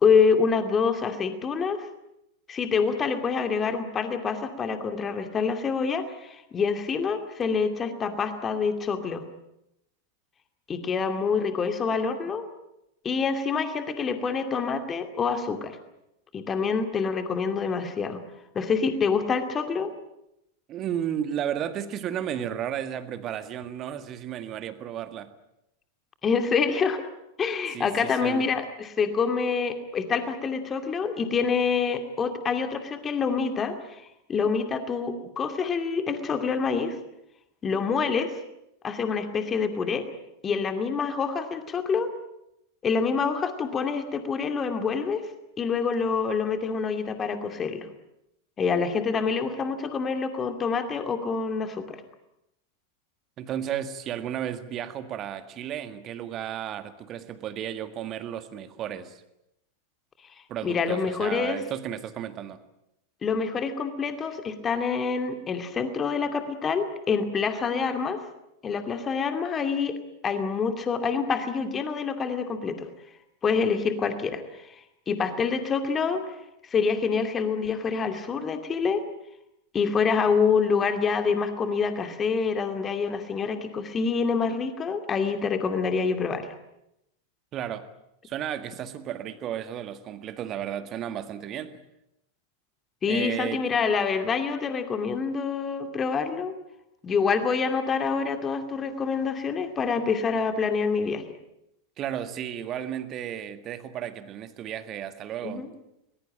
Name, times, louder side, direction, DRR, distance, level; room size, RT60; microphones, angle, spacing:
voice 1, 0.0-1.9 2.5-9.2 10.7-12.4 13.0-15.7 16.3-18.2 18.5-19.9 26.2-27.0 27.4-34.0 34.3-37.0 37.6-38.3 38.8-40.1 40.4-42.1 42.8-45.3 45.6-47.9 48.6-52.0 60.6-61.6 63.2-68.2 68.6-70.0 70.2-72.9 73.4-74.7 75.1-76.3 76.6-79.0 79.7-86.5 93.0-96.5 97.0-101.2 105.4-105.7, left 5 dB, 20° left, 7 dB, 2.4 m, -26 dB
voice 2, 20.7-25.3 27.7-28.5 53.4-59.2 60.5-62.6 87.5-87.9 88.2-91.8 93.1-93.6 102.0-105.6, right 10 dB, 30° right, 11 dB, 1.8 m, -33 dB
22.0 x 21.0 x 8.9 m, 0.84 s
figure-of-eight pair, 90°, 0 cm